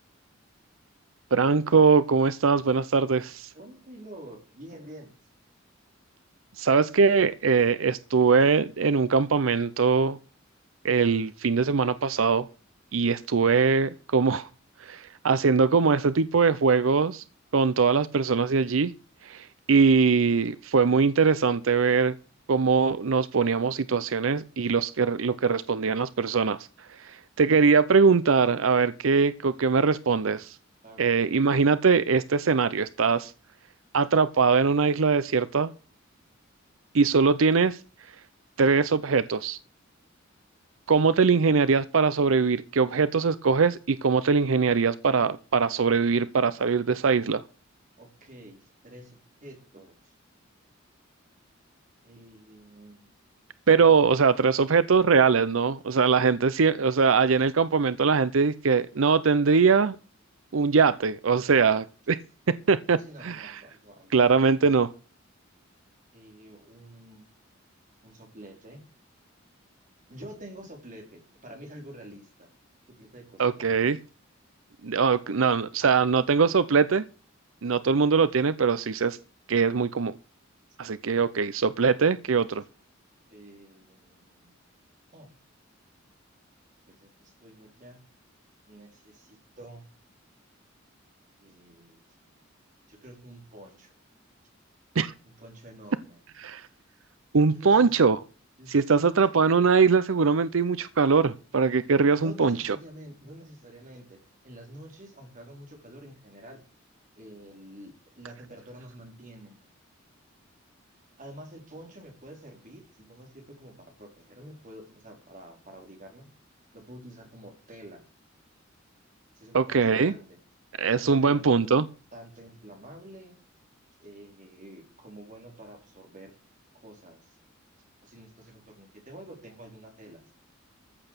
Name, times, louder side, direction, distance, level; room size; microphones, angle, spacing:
voice 1, 1.3-3.5 6.6-10.2 10.8-12.5 12.9-14.5 14.8-17.2 17.5-18.9 19.2-22.1 22.5-30.6 31.0-33.3 33.9-35.7 36.9-38.1 38.6-39.6 40.9-47.4 53.7-60.0 60.5-62.2 62.5-63.6 64.1-64.9 73.4-74.0 74.8-77.0 77.6-79.2 79.5-80.1 80.8-82.6 95.0-95.1 96.4-96.7 97.3-98.2 98.7-102.8 119.5-120.1 120.8-121.8, right 5 dB, 80° right, 0.6 m, -22 dB
voice 2, 3.5-5.1 30.8-31.2 48.0-50.1 52.0-53.1 63.0-64.7 66.1-67.3 68.0-68.8 70.1-72.5 73.0-73.7 80.8-80.9 83.3-84.5 85.1-85.3 86.9-88.0 88.7-89.8 91.4-92.3 92.9-93.9 95.2-96.2 97.5-98.0 98.6-99.3 102.1-104.2 104.4-106.6 107.1-109.6 111.2-116.3 116.7-118.0 119.4-120.4 120.8-121.7 122.1-123.3 124.0-126.3 126.8-127.3 128.0-130.4, right 1 dB, 40° right, 4.5 m, -47 dB
14.5 x 8.1 x 6.8 m
head